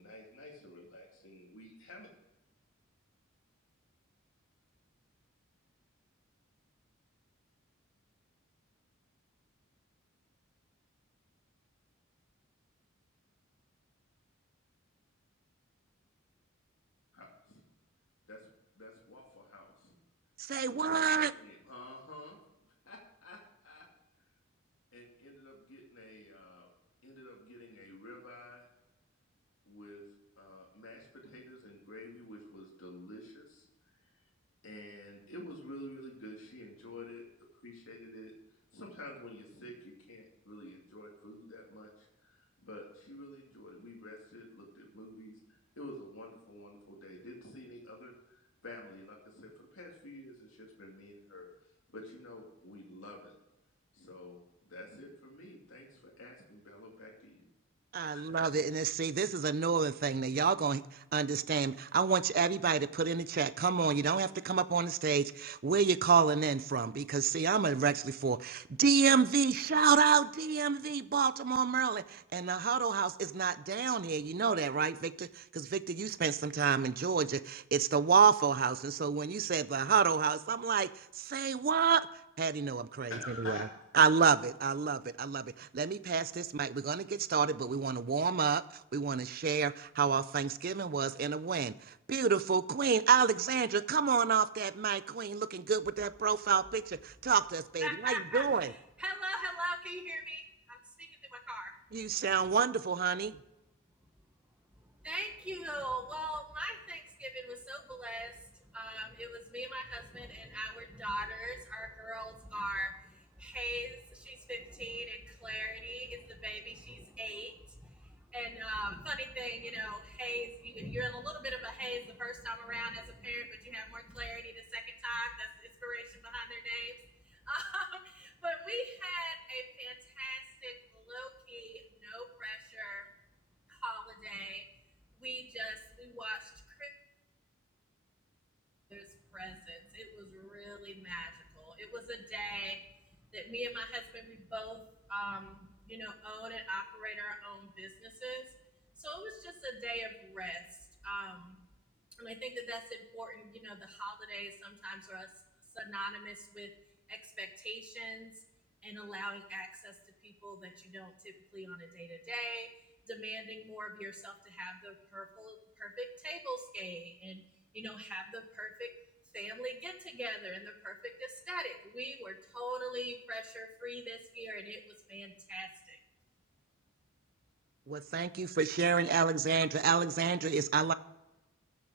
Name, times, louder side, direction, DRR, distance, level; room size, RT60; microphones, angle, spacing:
voice 1, 0.0-2.1 17.1-17.6 18.3-18.5 18.8-19.9 20.6-22.4 22.9-23.8 24.9-26.7 27.0-28.6 29.7-30.0 30.4-33.7 34.6-37.2 37.6-38.3 38.7-45.4 45.8-53.3 53.9-57.5 58.1-58.2 83.1-83.7, left 1 dB, 80° left, -2 dB, 2.5 m, -49 dB
voice 2, 20.4-21.3 57.9-60.8 61.1-82.1 82.4-83.1 83.4-83.6 83.9-88.6 88.9-91.7 92.1-98.7 101.9-103.4 177.9-180.9, right 6 dB, 45° right, 16 dB, 0.4 m, -29 dB
voice 3, 97.8-101.7 105.0-108.4 108.7-127.0 127.3-133.1 133.7-134.6 135.2-136.9 138.9-139.1 139.3-142.8 143.3-144.8 145.1-148.4 149.0-150.6 151.0-151.6 152.2-155.3 155.7-156.7 157.1-158.3 158.8-159.9 160.2-162.7 163.1-167.4 167.7-168.9 169.3-176.0, equal, 5° right, 4 dB, 1.2 m, -42 dB
14.0 x 7.2 x 4.8 m, 0.96 s
head